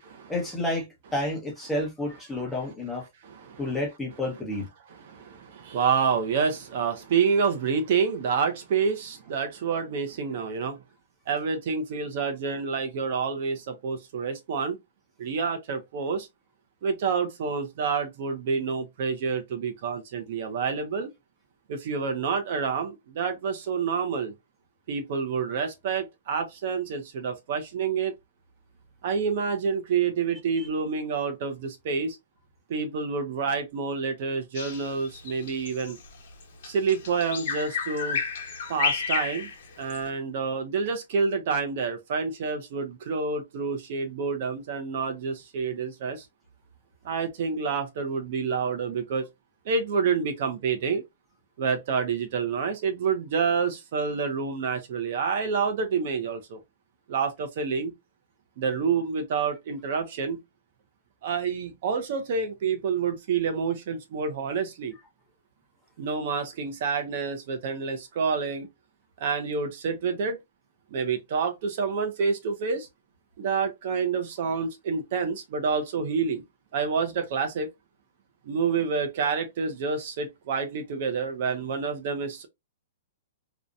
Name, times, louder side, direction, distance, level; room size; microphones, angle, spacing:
voice 1, 0.3-0.9 1.1-3.0 3.6-4.7 30.6-30.7, left 1 dB, 5° left, 0.8 m, -30 dB
voice 2, 3.2-3.6 4.9-10.8 11.3-14.8 15.2-16.3 16.8-21.1 21.7-24.3 24.9-28.1 29.0-32.2 32.7-36.0 36.6-38.2 38.7-39.5 39.8-46.3 47.0-49.3 49.7-51.0 51.6-56.6 57.1-57.9 58.6-60.4 61.2-64.9 66.0-68.7 69.2-70.4 70.9-72.9 73.4-76.4 76.7-77.7 78.5-82.5, right 5 dB, 50° right, 0.5 m, -28 dB
Bird vocalization bird call bird song, 34.5-40.1, left 6 dB, 50° left, 0.9 m, -31 dB
2.7 x 2.1 x 2.4 m
hypercardioid pair, 165°, 0 cm